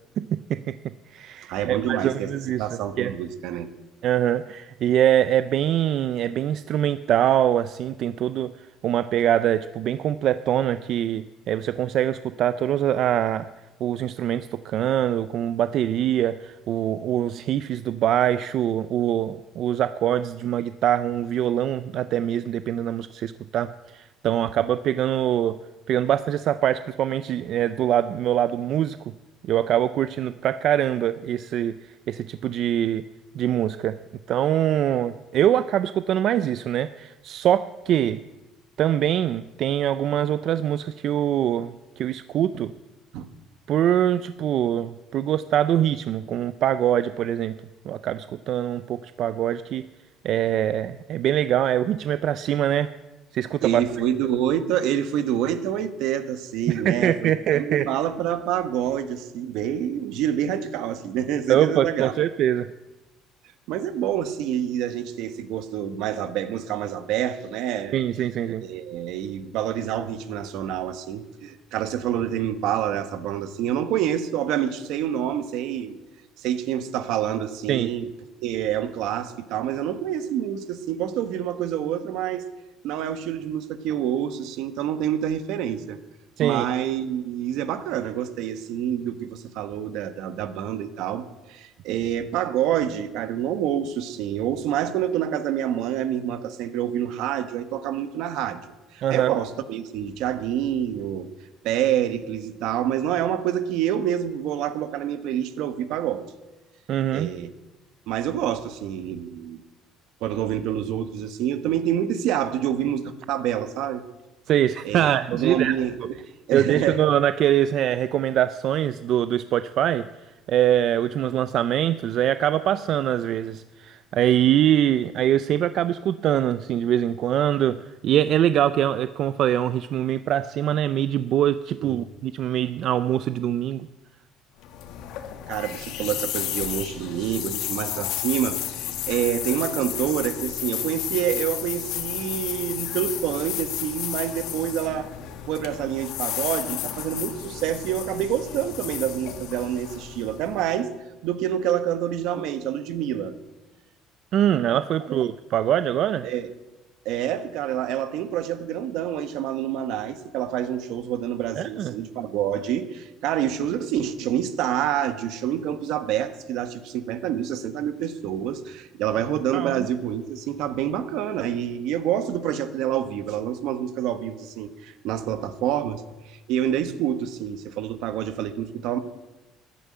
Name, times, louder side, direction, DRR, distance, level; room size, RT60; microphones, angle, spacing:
voice 1, 0.2-0.8 1.1-2.7 3.0-3.1 4.0-13.5 13.8-25.6 25.9-29.0 29.4-33.0 33.3-34.0 34.3-38.2 38.8-42.7 43.7-47.6 47.9-49.9 50.2-52.9 53.3-53.8 56.7-57.9 61.5-62.7 67.9-68.6 77.7-77.9 86.4-86.7 99.0-99.3 106.9-107.3 114.5-115.7 116.5-120.1 120.5-133.9 154.3-156.3 161.6-161.9 169.5-169.8, right 11 dB, 50° right, 13 dB, 0.4 m, -23 dB
voice 2, 1.5-2.3 2.6-3.7 38.0-38.1 43.1-43.3 53.6-62.1 63.7-68.0 68.6-76.0 76.4-78.1 78.4-82.5 82.8-86.0 86.4-98.6 98.9-101.3 101.6-106.2 107.1-107.5 108.1-109.6 110.2-114.1 114.8-116.2 116.5-117.0 131.8-132.0 135.5-145.1 145.5-150.9 151.2-153.3 155.1-155.2 156.2-156.5 157.0-176.0 176.3-179.0, right 10 dB, 75° right, 11 dB, 1.2 m, -27 dB
sound 1, 134.6-150.8, left 11 dB, 80° left, 1.8 m, -32 dB
14.0 x 11.5 x 8.8 m, 1.1 s
cardioid pair, 150°, 0 cm